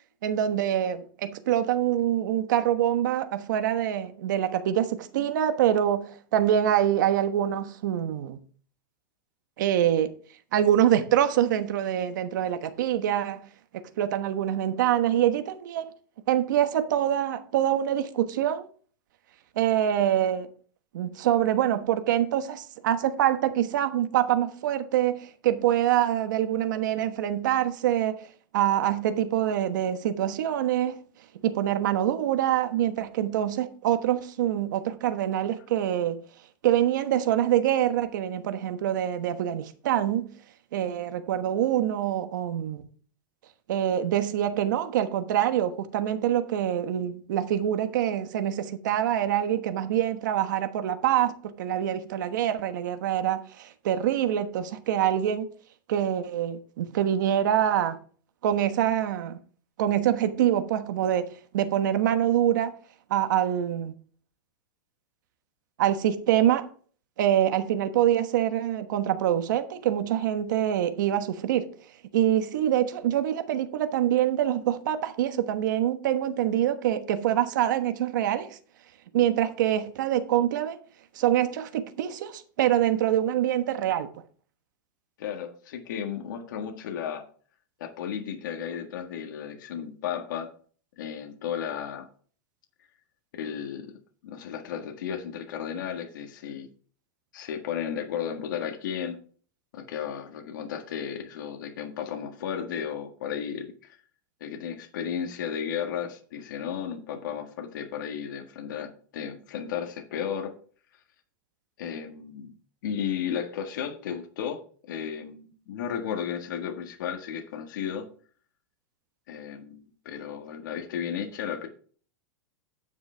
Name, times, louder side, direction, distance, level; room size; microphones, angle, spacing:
voice 1, 0.2-8.4 9.6-10.1 10.5-13.4 14.0-15.9 16.3-18.7 19.6-20.5 20.9-28.2 28.5-31.0 31.4-36.2 36.6-40.3 40.7-42.9 43.7-55.5 55.9-58.0 58.4-59.4 59.8-62.7 63.1-63.9 65.8-66.7 67.2-71.7 72.1-78.6 79.1-80.8 81.1-84.1, right 11 dB, 65° right, 1.2 m, -25 dB
voice 2, 85.2-87.2 87.8-90.5 91.0-92.1 93.3-93.9 94.2-96.7 97.3-99.2 99.7-104.0 104.4-110.5 111.8-112.5 112.8-114.6 114.9-118.0 119.3-121.7, left 8 dB, 70° left, 1.6 m, -34 dB
9.5 x 7.8 x 3.4 m
supercardioid pair, 170°, 11 cm